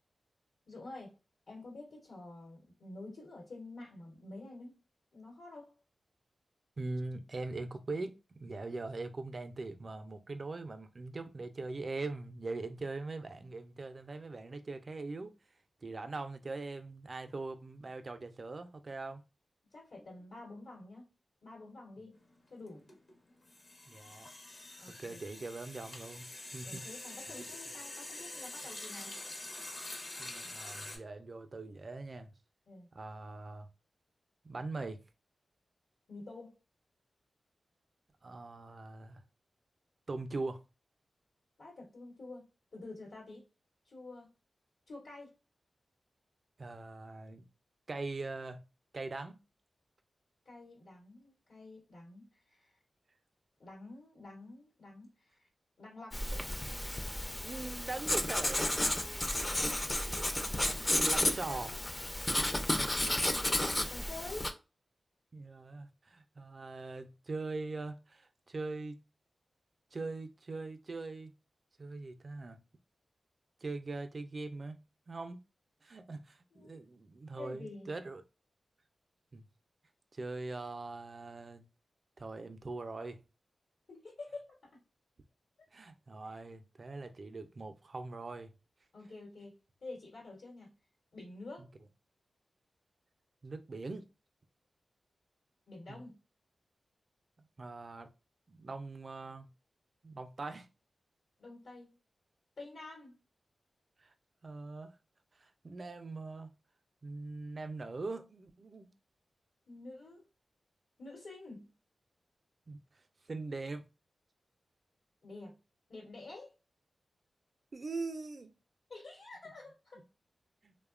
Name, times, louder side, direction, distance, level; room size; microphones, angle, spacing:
voice 1, 0.7-1.2 1.5-4.8 5.1-5.7 19.7-21.1 21.4-22.2 22.5-22.8 24.8-25.2 26.6-29.1 32.7-32.9 36.1-36.6 41.6-42.5 42.7-43.4 43.8-44.3 44.9-45.3 50.4-52.8 53.6-55.5 55.8-56.4 60.1-60.3 61.5-61.6 62.9-63.6 63.9-64.6 76.5-76.8 77.4-77.9 83.9-84.7 88.9-89.5 89.8-90.7 91.1-91.7 95.7-96.1 101.4-102.0 102.6-103.2 109.7-110.2 111.0-111.7 115.2-115.5 115.9-116.5 118.9-120.1, left 2 dB, 80° left, 1.0 m, -49 dB
voice 2, 6.8-15.3 15.8-19.2 23.9-24.3 24.9-26.8 30.2-32.3 32.9-33.7 34.4-35.0 38.2-39.2 40.1-40.6 46.6-47.5 47.9-48.6 48.9-49.4 57.4-59.2 60.1-61.7 65.3-69.0 69.9-71.3 71.8-72.6 73.6-74.8 75.1-75.4 75.8-78.2 79.3-79.4 80.1-81.6 82.2-83.2 85.7-88.5 91.6-91.7 93.4-94.1 95.9-96.0 97.4-98.1 98.5-99.5 100.0-100.7 104.0-104.1 104.4-105.0 105.3-106.5 107.0-108.9 112.7-113.9 117.7-118.5 120.6-120.7, right 3 dB, 55° right, 0.4 m, -42 dB
sound 1, 22.1-22.4 22.7-31.0, left 2 dB, 60° left, 0.7 m, -46 dB
Writing, 56.1-64.5, left 1 dB, 25° left, 0.4 m, -32 dB
2.8 x 2.1 x 2.4 m
cardioid pair, 45°, 0 cm